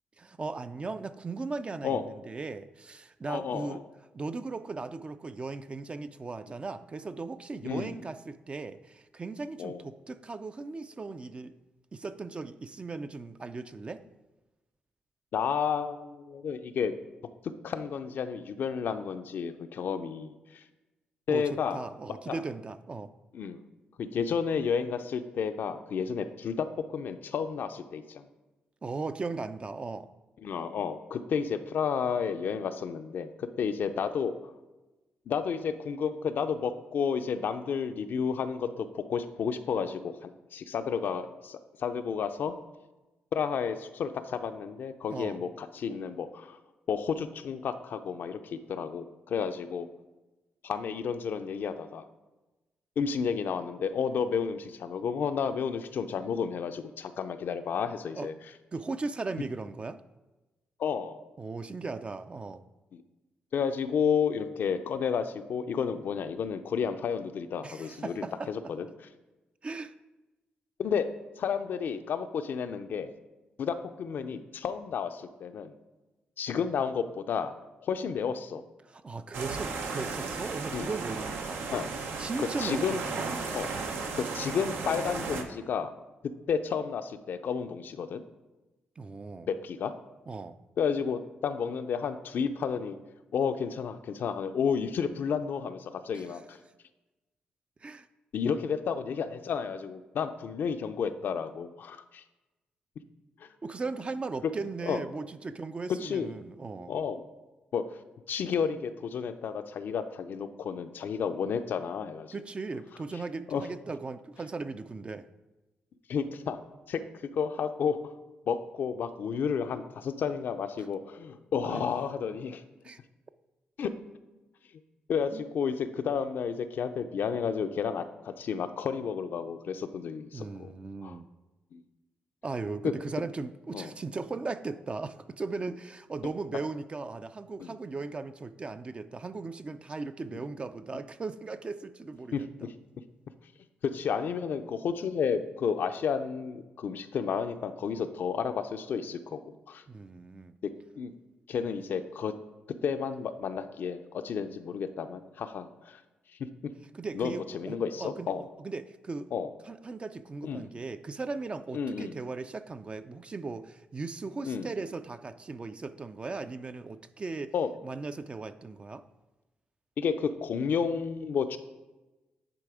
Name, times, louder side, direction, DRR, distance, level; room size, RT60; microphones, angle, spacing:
voice 1, 0.2-3.8 4.1-11.5 11.9-14.0 21.3-23.1 28.8-30.1 45.1-45.4 58.2-58.3 58.7-60.0 61.4-62.6 67.6-68.5 69.6-69.9 78.8-81.6 82.2-83.5 89.0-89.5 90.3-90.6 96.1-96.4 97.8-98.1 103.6-106.9 112.3-115.3 121.7-121.8 122.8-123.0 125.3-125.5 130.3-131.3 132.4-142.5 149.9-150.6 156.9-159.4 159.7-167.5 167.8-169.0, right 3 dB, 30° right, 11 dB, 0.4 m, -38 dB
voice 2, 3.3-3.8 7.6-7.9 9.6-9.8 15.3-16.9 17.6-20.6 21.3-22.4 23.3-23.6 24.0-28.3 30.4-34.3 35.3-42.6 43.3-46.6 46.9-49.9 50.6-52.0 53.0-58.3 60.8-61.2 62.9-63.0 63.5-68.9 70.8-71.1 71.4-73.1 73.6-75.7 76.4-77.5 77.8-78.6 80.7-80.9 81.7-81.9 82.6-83.0 83.5-83.7 84.2-85.9 86.5-88.2 89.5-90.0 90.8-93.0 93.3-96.6 98.3-102.2 103.4-103.5 104.9-105.0 105.9-106.3 106.9-107.2 107.7-107.8 108.3-112.3 113.5-113.6 116.1-116.6 116.9-117.0 117.3-118.0 118.5-122.6 123.8-123.9 125.1-130.7 131.0-131.2 131.7-131.8 132.8-132.9 133.7-133.9 137.6-137.7 140.3-140.4 142.3-142.7 143.8-149.4 149.7-149.8 150.6-150.7 151.0-151.1 151.5-152.3 152.8-156.0 157.1-158.5 159.3-159.5 160.4-160.7 161.7-162.2 164.4-164.7 167.5-167.7 170.0-171.6, left 6 dB, 65° left, 9 dB, 0.5 m, -31 dB
sound 1, 79.3-85.4, right 4 dB, 85° right, 0.7 m, -35 dB
9.8 x 3.5 x 4.8 m, 1.1 s
cardioid pair, 75°, 4 cm